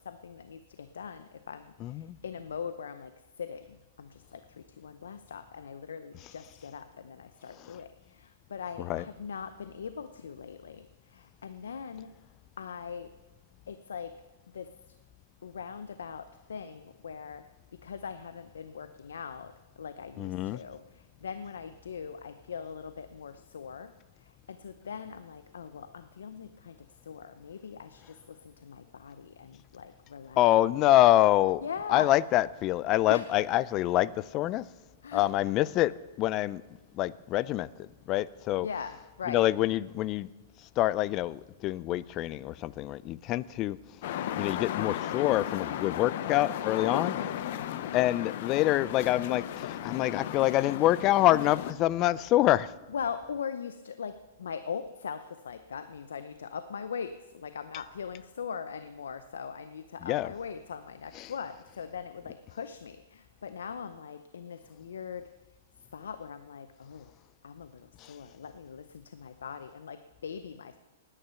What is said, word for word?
something that needs to get done, if I'm mm-hmm. in a mode where I'm like sitting, I'm just like three, two, one, blast off, and I literally just get up and then I start doing. But I right. have not been able to lately. And then I, it's like this roundabout thing where because I haven't been working out like I used mm-hmm. to, then when I do, I feel a little bit more sore. And so then I'm like, oh, well, I'm feeling kind of sore. Maybe I should just listen to my body and like relax. Oh, no. Yeah. I like that feeling. I love, I actually like the soreness. Um, I miss it when I'm like regimented, right? So, yeah, right. you know, like when you, when you start like, you know, doing weight training or something, right? You tend to, you know, you get more sore from a good workout early on. And later, like, I'm like, I'm like, I feel like I didn't work out hard enough because I'm not sore. Well, or you st- like, my old self was like, that means I need to up my weights. Like, I'm not feeling sore anymore, so I need to up yeah. my weights on my next one. So then it would, like, push me. But now I'm, like, in this weird spot where I'm like, oh, I'm a little sore. Let me listen to my body and, like, baby my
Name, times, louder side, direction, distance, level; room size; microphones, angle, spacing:
voice 1, 0.0-3.1 3.4-12.1 12.6-13.1 13.7-14.1 14.5-14.7 15.4-17.4 17.8-23.9 24.2-26.8 27.0-30.4 31.6-32.1 33.1-33.3 35.0-35.3 38.6-39.5 46.7-47.1 52.9-65.3 65.9-67.1 67.4-70.8, left 6 dB, 90° left, 0.6 m, -41 dB
voice 2, 1.8-2.2 8.8-9.0 20.2-20.6 30.4-31.6 31.9-34.6 35.1-36.6 37.0-38.7 39.3-40.3 40.8-43.8 44.4-47.1 47.9-52.7 60.0-60.3 61.2-61.3, left 15 dB, 30° left, 0.4 m, -26 dB
sound 1, 44.0-51.7, left 11 dB, 55° left, 0.8 m, -35 dB
18.0 x 10.0 x 5.7 m
hypercardioid pair, 140°, 0 cm